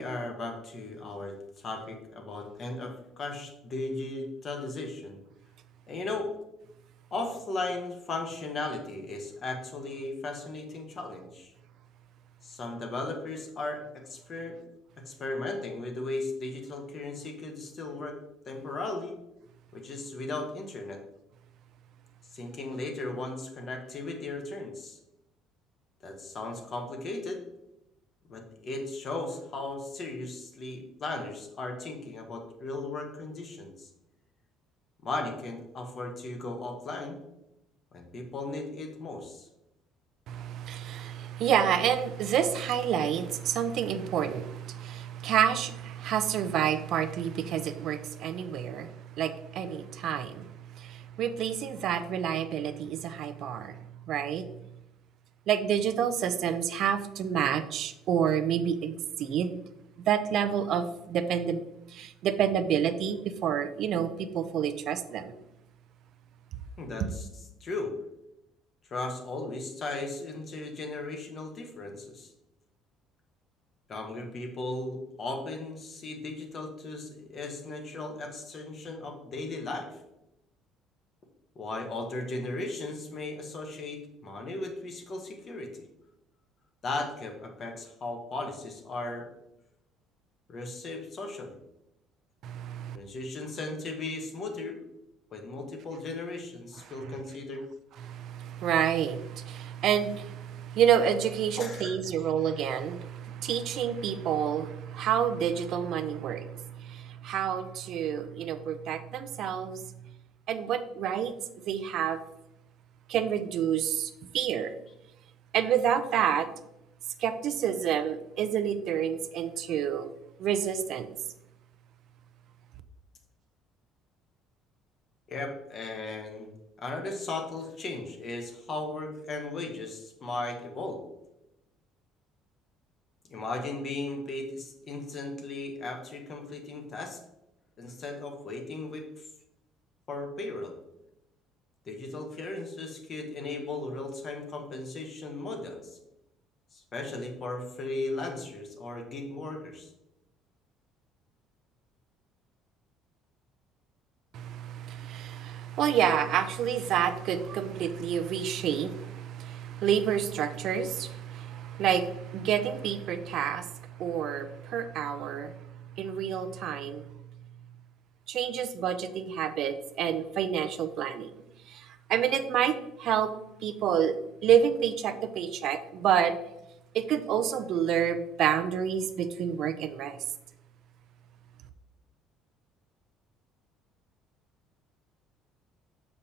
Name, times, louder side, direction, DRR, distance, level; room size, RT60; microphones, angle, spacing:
voice 1, 0.0-5.2 5.9-6.3 7.1-11.5 12.4-14.7 15.1-18.2 18.5-19.2 19.7-21.0 22.3-25.0 26.0-27.4 28.3-33.9 35.0-37.2 37.9-39.5 66.8-67.3 67.6-67.9 68.9-72.3 73.9-80.0 81.5-85.8 86.8-89.3 90.5-91.6 92.9-94.8 95.3-97.6 101.6-101.9 125.3-126.5 126.8-131.0 133.3-137.2 137.8-139.2 140.1-140.7 141.9-146.0 146.7-149.9, left 2 dB, 35° left, 3 dB, 1.1 m, -36 dB
voice 2, 40.3-53.8 54.1-54.5 55.5-59.6 60.1-65.3 92.4-93.0 97.0-97.1 98.0-109.8 110.5-112.2 113.1-114.7 115.5-116.5 117.2-120.1 120.4-121.2 154.3-165.5 166.0-167.0 168.3-171.3 171.7-173.3 173.6-176.3 176.9-180.2, right 9 dB, 55° right, 11 dB, 0.5 m, -29 dB
6.7 x 5.2 x 2.8 m, 0.88 s
cardioid pair, 145°, 0 cm